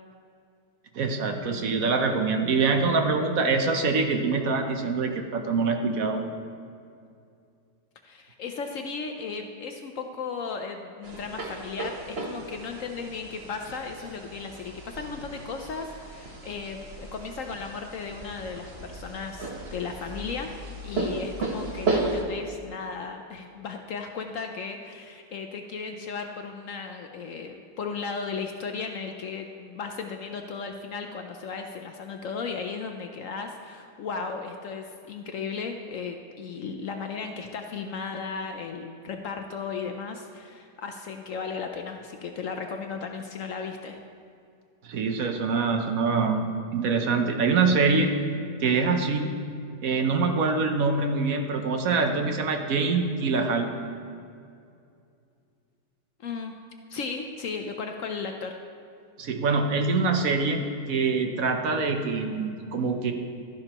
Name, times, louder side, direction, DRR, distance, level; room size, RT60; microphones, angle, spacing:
voice 1, 0.9-6.2 44.8-48.1 48.6-49.4 49.8-53.7 59.2-63.1, right 4 dB, 60° right, 5 dB, 1.1 m, -25 dB
voice 2, 8.0-20.5 20.8-44.0 56.2-56.5 56.9-58.6, left 5 dB, 65° left, 4 dB, 0.9 m, -35 dB
sound 1, 11.0-22.2, right 2 dB, 40° right, 1.2 m, -34 dB
12.5 x 11.0 x 2.9 m, 2.4 s
omnidirectional pair, 1.8 m